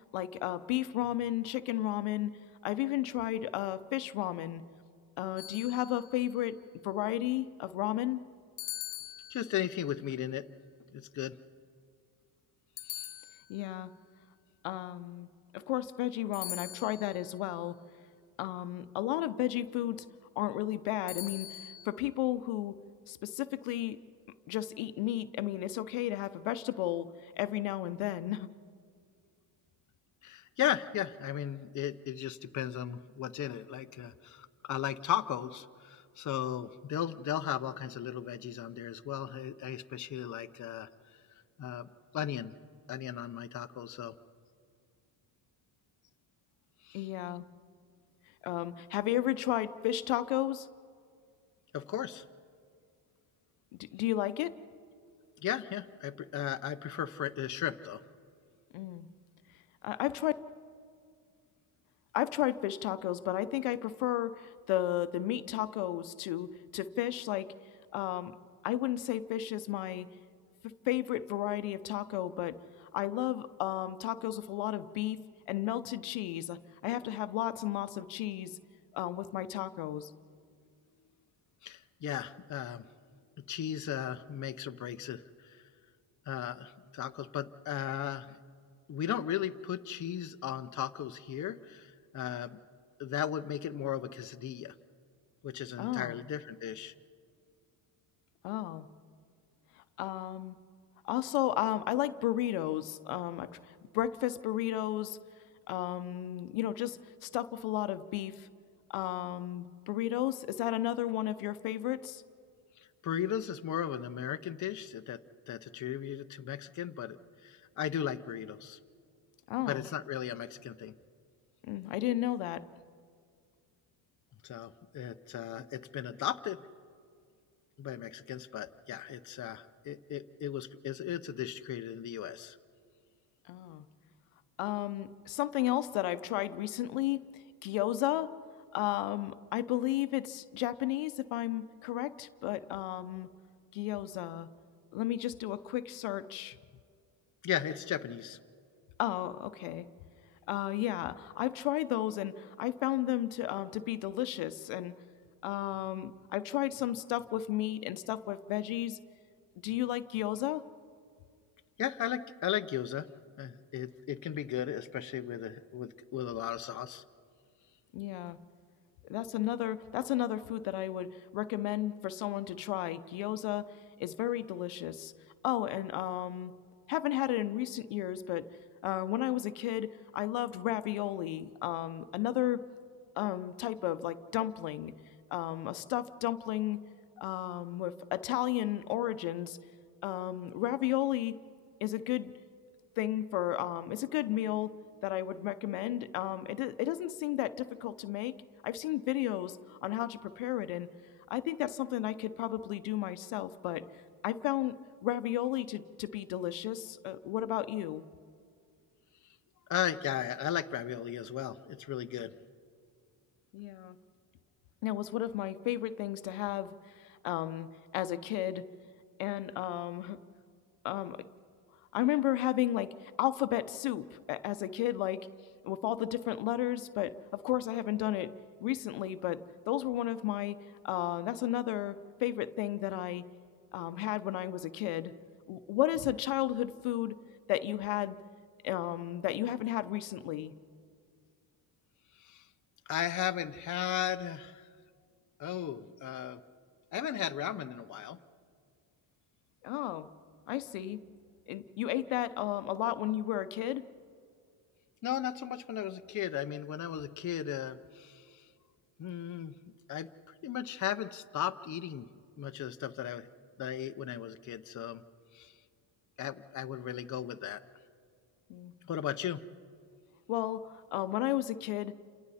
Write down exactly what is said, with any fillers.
like uh, beef ramen, chicken ramen. I've even tried uh, fish ramen. Uh, do you have a favorite variety of ramen? Just anything with meat in it. It's good. Yeah. Um, of course, veggie ramen. I've tried that as well. Um, a lot of veggie foods aren't really bad. I mean, for people who specifically just eat meat, I mean, it's okay to have a vegetable every now and then. Yeah, yeah. I mean, it, it just depends on what's in it. Like, uh, I like tacos, so they'll they'll have all kinds of little veggies on there as well. I, I especially like uh, uh, onion, onion on my tacos. So Yeah. Um, have you ever tried fish tacos? of course, D- do you like it? yeah, yeah. I pre- uh, I prefer fr- uh, shrimp though. Mm. I- I've tried I've tried fish tacos, but I think I prefer the the meat tacos to to fish. Like, um, I wouldn't say fish is my f- favorite variety of taco, but I love um, tacos with a lot of beef and melted cheese. I have to have lots and lots of cheese um, with my tacos. Yeah, um, cheese uh, makes or breaks it. Uh, tacos, but uh, we don't really put cheese on tacos here. Uh, that would make it more of a quesadilla, which is an entirely Oh, different dish. oh. Um, Also, um, I like burritos. Um, I tr- breakfast burritos. Um, you know, just stuff with a lot of beef. Um, burritos. Is that another one of your favorites? Burritos is more of an American dish that that's attributed to Mexican, but I do like burritos. But Oh, it's not really a Mexican thing. mm, I didn't know that. So it uh, it's been adopted by Mexicans, but yeah, it's uh, it, it, it was it's, it's a dish created in the U S. Oh. Um, something else that I've tried recently, gyoza. Um, I believe it's Japanese, if I'm correct, but um, gyoza. Let me just do a quick search. Yeah, it's Japanese. Oh, okay. Uh, yeah, I've tried those and I found them to um, to be delicious. And um, I've tried some stuff with meat and stuff with veggies. Do you like gyoza? Yeah, I like I like gyoza. Uh, It it can be good, especially with a with with a lot of sauce. Yeah, that's another that's another food that I would recommend for someone to try. Gyoza is very delicious. Oh, and um, haven't had it in recent years, but uh, when I was a kid, I loved ravioli. Um, another um, type of like dumpling, um, a stuffed dumpling um, with Italian origins. Um, ravioli is a good thing for um, it's a good meal that I would recommend. Um, it, do- it doesn't seem that difficult to make. I've seen videos on how to prepare it, and I think that's something I could probably do myself. But I found ravioli to, to be delicious. Uh, what about you? Uh, yeah, I I like ravioli as well. It's really good. Yeah. It was one of my favorite things to have um, as a kid, and um, um, I remember having like alphabet soup a- as a kid, like with all the different letters. But of course, I haven't done it recently. But those were one of my. Uh, that's another favorite thing that I um, had when I was a kid. W- What is a childhood food that you had um, that you haven't had recently? I haven't had oh uh, I haven't had ramen in a while. Oh, I see. And you ate that um, a lot when you were a kid? No, not so much when I was a kid. I mean, when I was a kid, uh, mm, I pretty much haven't stopped eating much of the stuff that I that I ate when I was a kid. So I I would really go with that. What about you? Well, um, when I was a kid,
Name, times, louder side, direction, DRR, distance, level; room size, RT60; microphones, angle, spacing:
voice 1, 0.1-2.3 2.6-4.6 5.2-8.2 13.5-13.9 14.6-15.3 15.5-17.8 18.4-20.0 20.4-22.7 23.1-24.0 24.5-28.5 46.9-47.5 48.4-50.7 53.9-54.5 58.7-59.1 59.8-60.3 62.1-67.5 67.9-68.3 68.6-70.1 70.8-75.2 75.5-78.6 78.9-80.1 95.8-96.2 98.4-98.9 100.0-100.6 101.0-105.2 105.7-108.5 108.9-112.2 119.5-119.9 121.7-122.6 133.5-133.8 134.6-137.3 137.6-138.4 138.7-143.3 143.7-144.5 144.9-146.6 149.0-149.9 150.5-154.9 155.4-159.0 159.6-160.6 167.9-168.4 169.1-173.7 174.0-175.1 175.4-176.5 176.9-178.5 178.8-182.7 183.2-184.9 185.3-186.8 187.2-189.6 190.0-191.4 191.8-192.3 193.0-194.7 195.0-198.3 198.6-200.9 201.3-203.8 204.2-204.7 205.0-208.0 213.5-214.0 214.8-218.7 219.2-220.2 220.8-221.2 221.9-222.9 223.2-225.3 225.6-228.3 228.6-229.4 229.7-230.6 230.8-233.3 233.7-235.1 235.5-237.2 237.5-238.2 238.6-240.5 249.6-250.1 250.5-251.0 251.5-253.8 268.5-268.7 270.3-271.9, left 14 dB, 90° left, 12 dB, 0.9 m, -33 dB
sound 1, 5.4-6.3 8.6-9.8 12.8-13.8 16.3-17.3 21.1-21.9, left 15 dB, 65° left, 1.0 m, -43 dB
voice 2, 9.3-10.5 10.9-11.4 12.9-13.1 30.2-40.9 41.6-41.9 42.1-42.5 42.9-44.1 46.8-47.1 51.7-52.2 55.4-58.0 81.6-82.8 83.4-85.6 86.3-88.4 88.9-92.6 93.0-94.7 95.4-96.9 113.0-115.2 115.5-117.2 117.4-118.8 119.7-120.9 124.4-126.6 127.8-132.6 147.4-148.4 161.8-163.1 163.4-167.0 209.7-212.3 242.2-242.4 242.9-244.7 245.4-246.4 246.9-248.2 255.0-258.2 259.0-259.6 259.9-260.1 260.4-262.1 262.4-263.3 263.6-265.0 265.3-265.5 266.2-267.6 268.9-269.4, left 11 dB, 35° left, 9 dB, 0.7 m, -36 dB
29.0 x 27.0 x 4.2 m, 2.2 s
cardioid pair, 115°, 50 cm